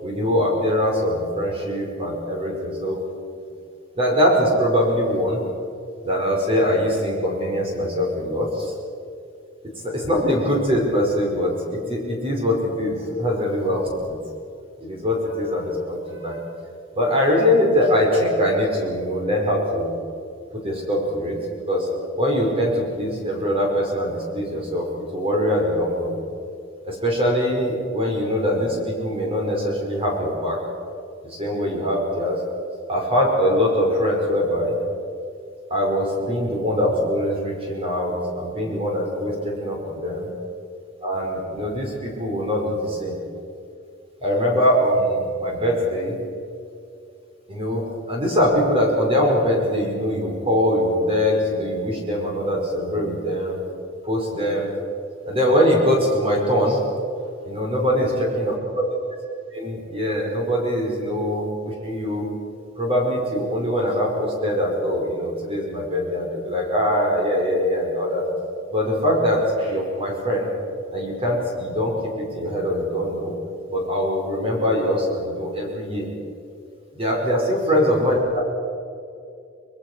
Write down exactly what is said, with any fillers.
with the whole appearance of friendship and everything. So that that is probably one that I'll say I used to inconvenience myself a lot. It's it's not a good thing per se, but it, it, it is what it is. That's very well put it. It is what it is at this point in time. But I really need to, I think I need to you know, learn how to put a stop to it, because when you tend to please every other person and displease yourself, it will worry you at the long run. Especially when you know that these people may not necessarily have your back the same way you have theirs. I've had a lot of friends whereby I was being the one that was always reaching out, and being the one that's always checking up on them. And you know, these people will not do the same. I remember on my birthday, you know, and these are people that on their own birthday, you know, you call, you text, you know, you wish them and all that, celebrate with them, post them. And then when it got to my turn, you know, nobody is checking up, nobody is listening, yeah, nobody is, you know, pushing you. Probably till only when I have posted that, oh, you know, today is my birthday, and they'll be like, ah, yeah, yeah, yeah, and all that. But the fact that you're my friend, and you can't, you don't keep it in your head or you don't know, but I will remember yours, you know, every year. There are, there are still friends of mine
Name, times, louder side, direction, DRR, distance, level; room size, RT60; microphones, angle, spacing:
voice 1, 0.0-3.0 4.0-5.4 6.0-8.7 9.8-14.2 14.8-16.4 16.9-20.0 20.5-21.4 21.7-21.9 22.2-24.9 25.1-26.2 26.8-30.6 31.2-32.4 32.9-34.7 35.7-40.3 41.0-43.2 44.2-46.2 47.5-53.6 54.0-54.7 55.3-56.8 57.4-58.5 59.5-62.3 62.8-68.2 68.7-70.5 70.9-73.4 73.7-76.1 77.0-78.4, equal, 30° right, -1 dB, 5.3 m, -22 dB
25.0 x 22.5 x 6.3 m, 2.5 s
head